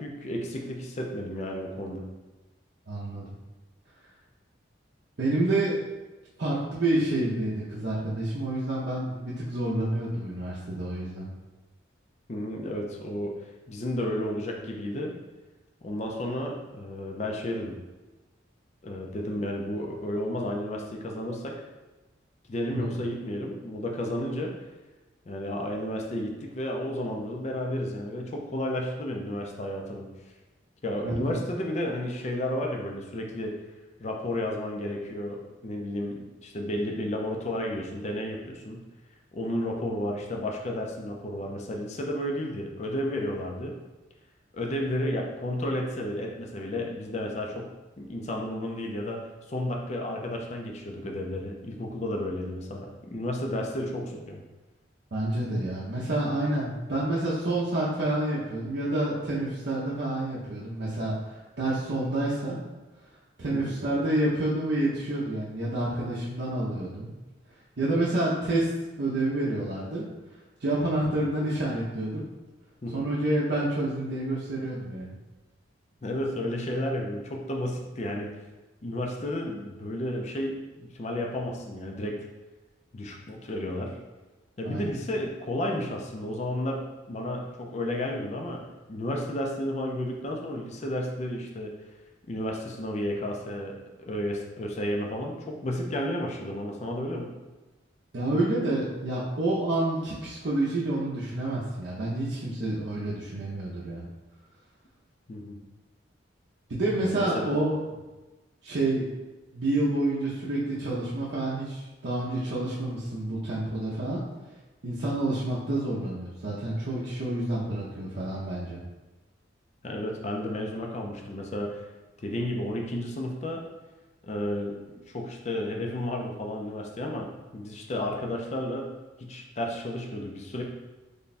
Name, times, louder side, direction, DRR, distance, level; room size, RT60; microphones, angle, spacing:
voice 1, 0.0-2.0 12.3-13.4 13.7-15.1 15.8-17.8 18.8-21.6 22.5-24.5 25.3-30.1 30.8-33.6 34.0-38.8 39.3-43.8 44.5-47.7 48.0-49.2 49.5-54.4 63.5-63.7 72.8-72.9 76.0-78.4 78.8-82.2 82.9-84.0 84.6-88.6 88.9-91.8 92.3-97.3 105.3-105.6 107.0-107.6 119.8-121.9 122.2-123.6 124.2-128.9 129.2-130.6, left 1 dB, 35° left, 1 dB, 0.4 m, -32 dB
voice 2, 2.9-3.3 5.2-5.8 6.4-11.3 22.7-23.0 31.0-31.4 55.1-62.6 63.4-67.1 67.8-68.7 69.0-70.1 70.6-72.3 72.9-75.1 84.6-84.9 98.1-104.0 106.7-107.8 108.6-109.0 109.5-114.2 114.8-118.8, right 1 dB, 60° right, -7 dB, 0.6 m, -28 dB
3.3 x 2.2 x 4.0 m, 1.1 s
head